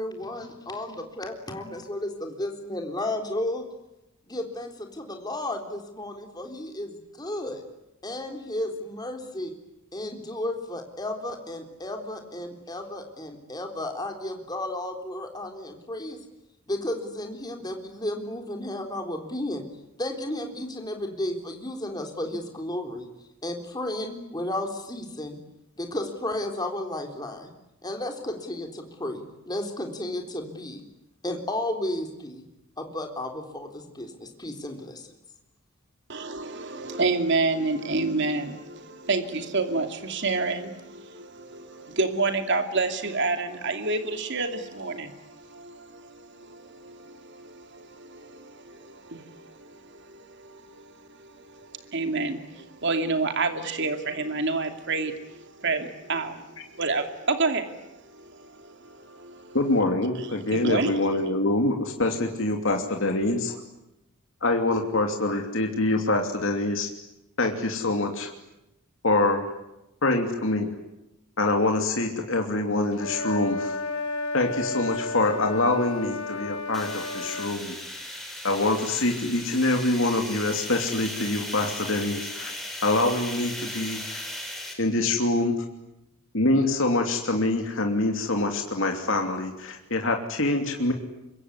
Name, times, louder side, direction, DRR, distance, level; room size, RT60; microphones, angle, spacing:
voice 1, 0.0-3.6 4.3-7.6 8.0-9.5 9.9-16.2 16.7-19.6 20.0-23.1 23.4-25.4 25.8-27.5 27.8-30.8 31.2-32.4 32.8-35.1, left 1 dB, 20° left, 4 dB, 3.8 m, -33 dB
voice 2, 36.1-59.6 60.2-61.0, right 3 dB, 55° right, 6 dB, 2.7 m, -29 dB
voice 3, 59.5-63.6 64.4-66.9 67.4-68.3 69.0-69.5 70.0-70.7 71.4-73.7 74.3-77.7 78.4-82.5 82.8-84.2 84.8-85.6 86.3-90.9, left 2 dB, 60° left, 3 dB, 2.9 m, -25 dB
Wind instrument woodwind instrument, 72.9-77.6, left 3 dB, 85° left, 4.1 m, -32 dB
sound 1, 76.7-84.7, left 1 dB, ahead, 5.4 m, -37 dB
26.0 x 24.0 x 9.6 m, 0.92 s
head